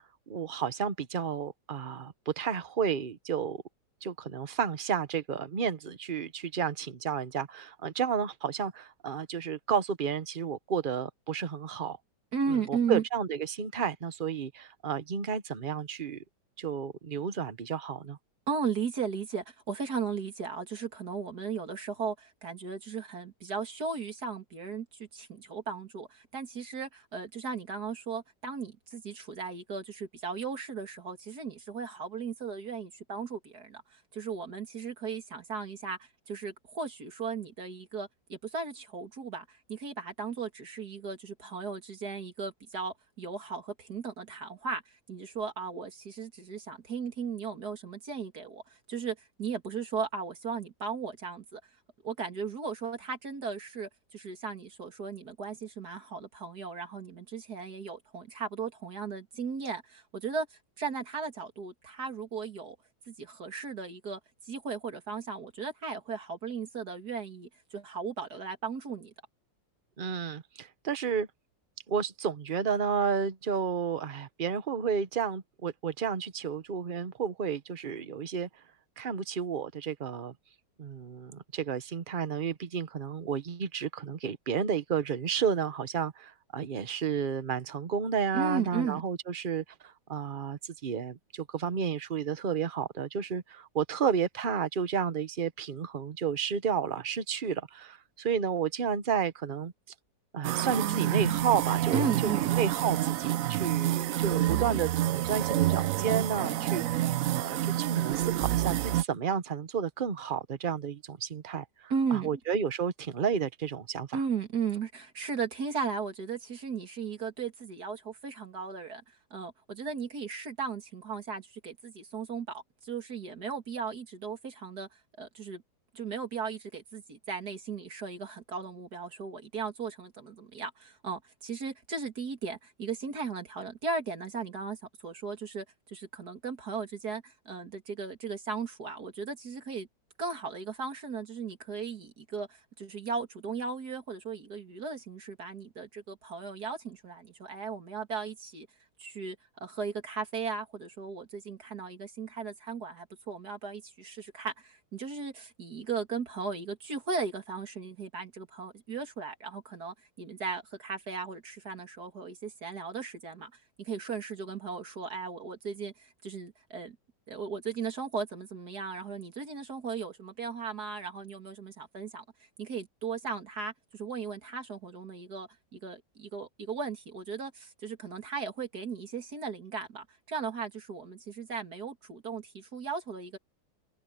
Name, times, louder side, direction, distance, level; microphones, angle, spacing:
voice 1, 0.3-3.6 4.0-12.0 12.5-16.2 16.6-18.2 70.0-71.3 71.9-78.5 79.0-80.3 80.8-89.6 90.1-99.7 100.3-102.3 102.6-107.1 107.4-111.6 112.1-114.2, right 7 dB, 40° right, 0.8 m, -31 dB
voice 2, 12.3-13.0 18.5-36.0 36.3-44.8 45.1-48.6 48.9-51.6 52.0-62.8 63.1-64.2 64.5-69.1 88.3-89.0 101.9-102.5 111.9-112.4 114.1-119.0 119.3-124.9 125.2-125.6 125.9-134.8 135.0-139.9 140.2-148.7 149.0-149.4 149.6-163.5 163.8-167.0 167.3-172.2 172.6-183.4, right 5 dB, 55° right, 2.7 m, -36 dB
sound 1, 100.4-109.0, right 13 dB, 85° right, 0.7 m, -28 dB
omnidirectional pair, 2.0 m